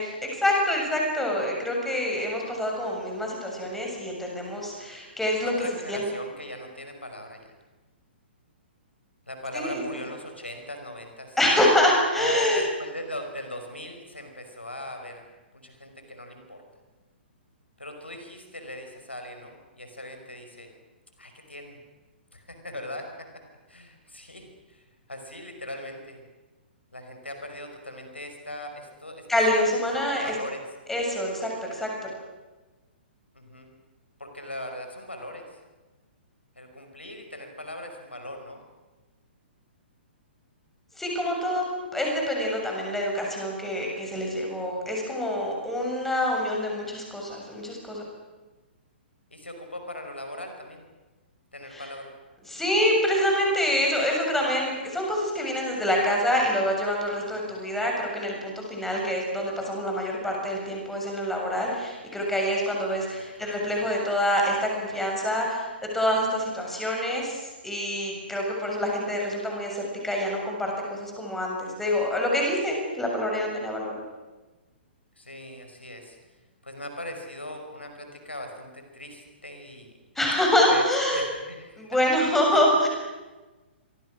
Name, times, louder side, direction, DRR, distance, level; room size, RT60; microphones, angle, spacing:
voice 1, 0.0-6.0 9.5-9.8 11.4-12.6 29.3-30.3 30.9-31.9 41.0-41.7 41.9-48.0 51.7-51.9 52.5-73.9 80.2-81.2 81.8-82.9, left 1 dB, 5° left, -1 dB, 7.0 m, -26 dB
voice 2, 5.4-7.5 9.3-11.4 12.2-15.2 15.5-16.6 17.8-20.7 21.2-21.8 22.3-23.1 23.7-26.2 26.9-29.3 29.6-29.7 30.1-30.6 33.3-33.7 34.2-35.5 36.6-38.6 49.3-50.8 51.5-52.1 63.2-63.7 75.2-76.2 76.6-79.9 80.6-80.8 81.1-81.9 82.5-82.9, left 1 dB, 80° left, 5 dB, 5.3 m, -39 dB
28.0 x 24.0 x 6.4 m, 1.2 s
figure-of-eight pair, 120°, 6 cm